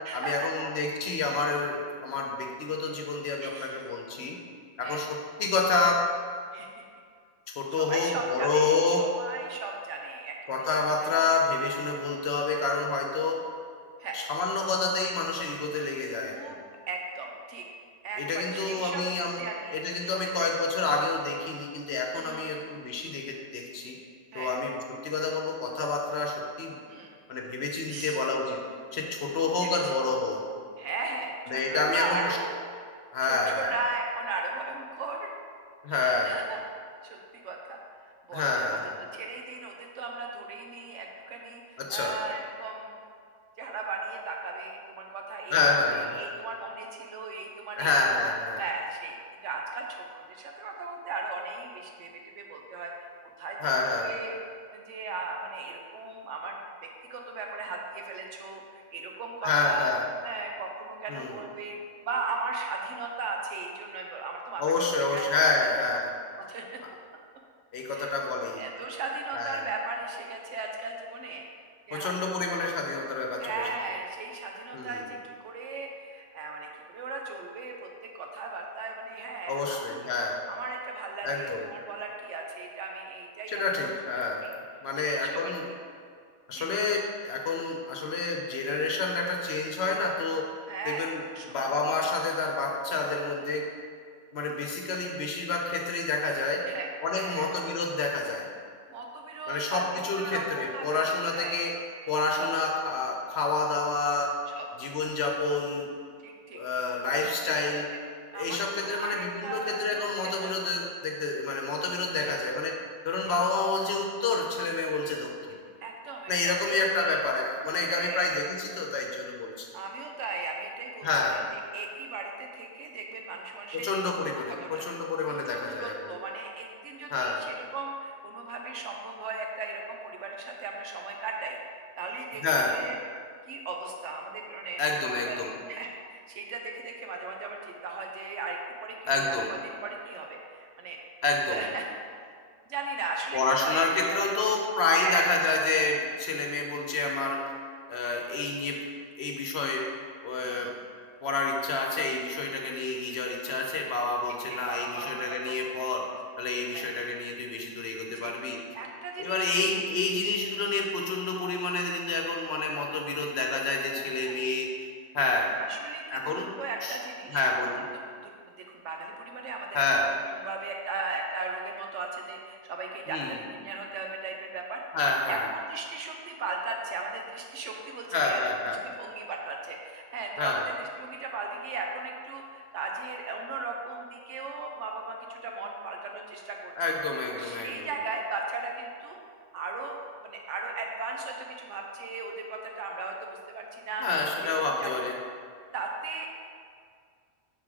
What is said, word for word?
আমি এখন দেখছি আমার আমার ব্যক্তিগত জীবন দিয়ে আমি আপনাকে বলছি। এখন সত্যি কথা ছোট সবাই হোক, সব বড় জানে, হোক, সবাই সব জানে। একেবারে ঠিক কথাবার্তা কথা। ভেবে শুনে বলতে হবে। কারণ হয়তো হ্যাঁ, সামান্য কথাতেই মানুষের ইগোতে লেগে যায় এখন। খুব একদম ঠিক। এটা একবারে কিন্তু আমি সেইসব আম ক্ষেত্রে আমি এটা কিন্তু আমি কয়েক বছর আগেও দেখিনি। কিন্তু এখন হুম, আমি একটু বেশি দেখে দেখছি। তো হ্যাঁ, আমি সত্যি কথা বলব কথাবার্তা সত্যি হুম। মানে ভেবেচিন্তে বলা উচিত। সে ছোট হোক আর বড় ভেবেচিন্তে। হোক। হ্যাঁ, হ্যাঁ, মানে এটা আমি ছোটরা এখন স আরো। হ্যাঁ, ছোটরা এখন আরো ভয়ংকর। হ্যাঁ, সত্যি কথা। হ্যাঁ, বড়দের কথা তো ছেড়েই দিন। ওদের তো আমরা ধরেই নিই একটুখানি আ আচ্ছা। এরকম চেহারা বানিয়ে তাকাবে। তোমার কথা এই হ্যাঁ, বলবে, হ্যাঁ, এই তোমার মনে ছিল, এই তোমার এই হ্যাঁ, হ্যাঁ, হ্যাঁ, হ্যাঁ, সেই। কিন্তু আজকাল ছোটদের সাথে কথা বলতে আরো অনেক বেশি ভেবে-টেবে বলতে হয়। কোথায় হ্যাঁ, তুমি হ্যাঁ, ওকে যে আ মানে এরকম আমার ব্যক্তিগত ব্যাপারে হাত দিয়ে ফেলেছ, এরকম হ্যাঁ, কথা হ্যাঁ, হ্যাঁ, কখনো কেন হুম। বলবে? বা আমার স্বাধীনতা আছে এইজন্য আমি বল আমার তো মাথা খারাপ অবশ্যই, হয়ে যায়। অবশ্যই। হ্যাঁ, হ্যাঁ। আ এই কথাটা বলেই। এত স্বাধীনতার হ্যাঁ, ব্যাপার এসে গেছে আজকাল জীবনে যে প্রচন্ড আমি পরিমাণে স্বাধীনতার ব্যাপার চলে এসেছে। হ্যাঁ, সেই হুম, স্বাধীনতায় যে কি করে অ্যা মানে কি করে ওরা চলবে প্রত্যেক কথাবার্তায় মানে হ্যাঁ, অবশ্যই। আমি হ্যাঁ, আমার এটা ভাল লাগে, একদম। তোমার বলার কি আছে? এটা আমি এইটাই সেটা আমি ঠিক। বলব হ্যাঁ, আরকি মানে এখন সবাইকে। হুম, আসলে এখন আসলে জেনারেশন একটা চেঞ্জ হয় না? তো হ্যাঁ, দেখবেন সত্যি। বাবা-মার সাথে তার বাচ্চাদের মধ্যে মানে বেসিক্যালি বেশিরভাগ ক্ষেত্রেই দেখা যায় হ্যাঁ, অনেক হ্যাঁ, মতবিরোধ দেখা যায়। মানে মতবিরোধ আর সবকিছুর বিভিন্ন ক্ষেত্রে রকমের কথা। পড়াশোনা হ্যাঁ, থেকে সব, পড়াশোনা, আ খাওয়া-দাওয়া, সব। জীবনযাপন, ঠিক, ঠিক। আ লাইফস্টাইল আমার এইসব তো ক্ষেত্রে মনে মানে হয় একটা বিভিন্ন ক্ষেত্রে এখন সেটা মতবিরোধ দে দেখতে মানে মতবিরোধ দেখা যায়। মানে ধরুন বাবা-মা বলছে উত্তর, ছেলে-মেয়ে বলছে দক্ষিণ। একদম, না একদম। এরকমই একটা ব্যাপার। মানে এটা আমি প্রায় হ্যাঁ। দেখেছি তো তাই জন্য বলছি। আমিও তাই। আমি এটাই হ্যাঁ, বলছিলাম যে একই বাড়িতে থেকে দেখবেন মানুষ মানুষের প্রচন্ড এরকম পরিমাণে, ঘটনা প্রচন্ড পরিমাণে প্রচুর দেখা যায় দূরত্ব। এখন। মানে একদিন যদি হ্যাঁ, সেরকম কোনোভাবে সম্ভব হয় একটা এরকম পরিবারের সাথে আমরা সময় কাটাই, তাহলেই দেখবেন হ্যাঁ, যে কি অবস্থা আমাদের মানে একদম, আ একদম, হ্যাঁ, সেইটা দেখে, দেখে মাঝে, মাঝে আমার চিন্তা হয় যে আরেকটু পরে কি হবে? আর একদম, কদিন পরে কি হবে? মানে একদম। জানি না আসলে কি হয় পড়াশোনার ক্ষেত্রেও তো প্রায়ই হ্যাঁ, দেখা যায় যে ছেলে-মেয়ে বলছে আমার আ এই নিয়ে এই বিষয়ে অ হুম, পড়ার ইচ্ছা আছে, এই বিষয়টাকে নিয়ে এগিয়ে যাওয়ার ইচ্ছা আছে। বাবা ঠিক, বলছে, ঠিক। "না এই বিষয়টাকে নিয়ে পড়, তাহলে এই হ্যাঁ, বিষয়টাকে নিয়ে তুই বেশি দূর এগোতে ঠিক। পারবি।" একটা এবার জিনিস এই, এই জিনিসগুলো নিয়ে প্রচন্ড পরিমাণে কিন্তু এখন মানে মতবিরোধ দেখা যায় যে খুব, খুব। ছেলে-মেয়ে হ্যাঁ, আসলে কি এখন বলুন তো একটা জিনিস হ্যাঁ, বলুন। আমাদের তো দু দেখুন বাঙালি পরিবারে আমাদের একটা হ্যাঁ, ভীষণভাবে একটা একটা রোগের মতো আছে যে সবাইকেই হুম, ডাক্তার ইঞ্জিনিয়ার হতে হবে টাইপের ব্যাপার। হ্যাঁ, হ্যাঁ, এখন দৃষ্টিশক্তি পাল্টাচ্ছে। আমাদের দৃষ্টিশক্তি বলছি না, হ্যাঁ, হ্যাঁ, হ্যাঁ, দৃষ্টিভঙ্গি পাল্টাচ্ছে। হ্যাঁ, তো হ্যাঁ, আমাদের দৃষ্টিভঙ্গিটা পাল্টে গিয়ে এখন একটু কাজের অন্যরকম দিকেও মা-বাবা কিছুটা মন পাল্টানোর চেষ্টা করছে। একদম, তো একদম, সেই একদম। জায়গায় বাচ্চারা কিন্তু আরো মানে আরো অ্যাডভান্স হয়তো কিছু ভাবছে। ওদের কথাটা আমরা হয়তো বুঝতে পারছি না। হ্যাঁ, সেটাও এরকম ভাবতে ব্যাপার। পারি। তাতে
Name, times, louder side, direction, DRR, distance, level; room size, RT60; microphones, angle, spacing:
voice 1, 0.1-4.4 4.8-6.0 7.6-9.1 10.5-13.4 14.1-16.6 18.2-19.4 19.7-24.0 24.3-26.8 27.3-28.6 28.9-30.4 31.5-32.3 33.1-33.7 35.8-36.3 38.3-38.9 41.8-42.2 45.5-46.2 47.8-48.6 53.6-54.1 59.4-60.1 61.1-61.4 64.6-66.1 67.7-68.6 69.3-69.7 71.9-73.7 74.7-75.1 79.5-80.4 81.2-81.7 83.5-84.5 84.8-85.7 86.5-90.5 90.8-93.7 94.3-96.6 97.0-98.5 99.5-101.7 102.1-104.4 104.8-105.9 106.5-107.9 108.3-112.8 113.0-115.6 116.3-119.7 121.0-121.4 123.7-126.1 127.1-127.4 132.4-132.7 134.8-135.5 139.0-139.5 141.2-141.7 143.3-147.4 147.9-148.8 149.2-149.8 150.2-150.7 151.2-156.0 156.4-158.6 159.2-164.7 165.1-165.5 166.1-166.5 166.8-167.0 167.3-167.8 169.7-170.1 173.1-173.4 174.9-175.5 178.1-178.8 180.4-180.6 186.8-187.9 194.0-195.1, left 3 dB, 65° left, 1 dB, 1.0 m, -28 dB
voice 2, 3.4-3.8 4.8-5.0 6.5-6.8 7.7-10.5 12.0-12.3 14.0-14.2 16.3-16.6 16.9-17.6 18.0-19.0 19.3-20.5 22.2-22.7 24.3-24.6 26.9-27.1 27.9-28.3 29.3-29.9 30.8-32.6 33.3-35.3 35.9-36.6 37.0-37.8 38.3-43.0 43.6-47.9 48.6-52.9 53.4-54.4 54.7-56.6 57.1-59.9 60.2-65.3 66.4-66.8 67.8-68.1 68.6-71.4 71.9-72.3 72.6-72.7 73.4-75.2 75.4-77.9 78.1-80.0 80.5-83.6 84.3-84.6 85.0-85.8 86.5-86.8 90.7-91.1 91.3-91.5 96.7-96.9 97.1-97.5 98.9-99.8 100.2-101.1 101.3-101.6 102.4-102.5 104.5-104.7 106.2-106.8 108.3-110.7 112.2-112.3 113.2-113.3 115.8-117.2 117.9-118.4 119.7-123.9 124.1-124.2 124.6-124.9 125.3-131.6 132.0-133.0 133.5-134.8 135.2-135.4 135.7-141.0 141.5-141.9 142.7-144.3 144.9-145.3 150.4-150.7 154.5-155.6 156.7-156.9 158.1-158.3 158.7-159.5 163.9-164.4 165.6-167.4 167.9-168.3 168.6-169.8 170.4-174.8 175.3-178.4 178.8-186.7 187.4-189.2 189.5-190.0 190.2-194.1 194.4-194.9 195.7-196.3, right 3 dB, 80° right, 1 dB, 1.1 m, -37 dB
5.8 x 3.7 x 4.8 m, 2.1 s
omnidirectional pair, 1.2 m